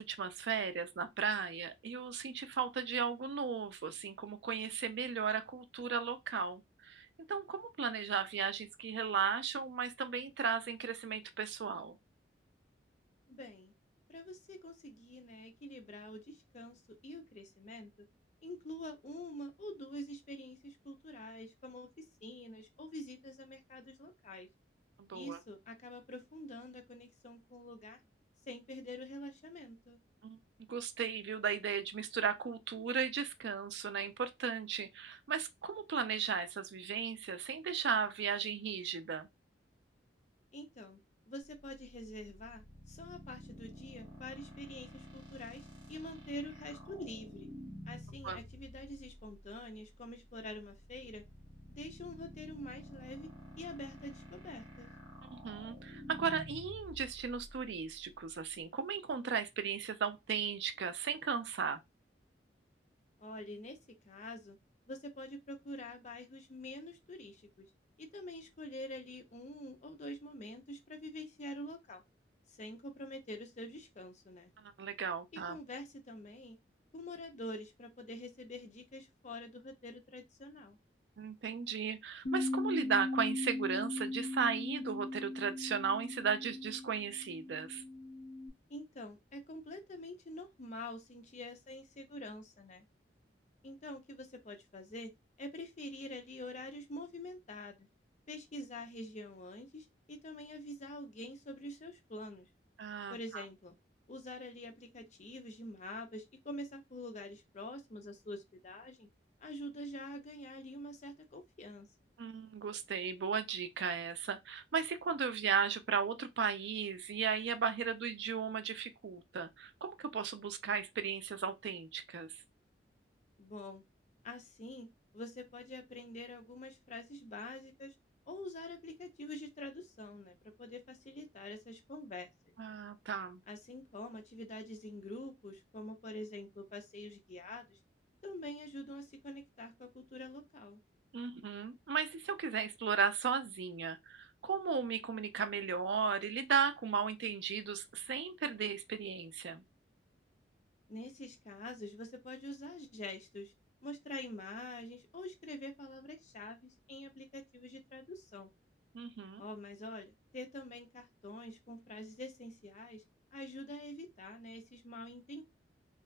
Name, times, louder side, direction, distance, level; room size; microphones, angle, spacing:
voice 1, 0.0-12.0 25.0-25.4 30.2-30.4 30.7-39.3 48.2-48.4 55.3-61.8 74.6-75.6 81.2-87.8 102.8-103.4 112.2-122.3 132.6-133.4 141.1-149.6 158.9-159.4, right 6 dB, 70° right, 0.4 m, -36 dB
voice 2, 13.3-13.7 14.1-17.9 18.4-24.5 25.1-28.0 28.5-30.0 40.5-41.0 41.3-47.5 47.9-51.2 51.7-53.3 53.6-54.9 63.2-63.8 64.0-64.6 64.9-67.7 68.0-72.0 72.5-74.5 75.3-76.6 76.9-80.8 88.7-92.8 93.6-95.1 95.4-97.9 98.3-102.5 103.1-103.7 104.1-109.1 109.4-111.9 123.4-123.8 124.2-124.9 125.1-127.9 128.3-132.3 133.5-137.8 138.2-140.8 150.9-153.5 153.8-158.5 159.4-163.0 163.3-165.4, left 1 dB, 40° left, 0.6 m, -46 dB
sound 1, 41.4-58.6, equal, 25° right, 1.0 m, -51 dB
Bass guitar, 82.2-88.5, left 2 dB, 75° left, 1.1 m, -39 dB
2.8 x 2.4 x 2.2 m
head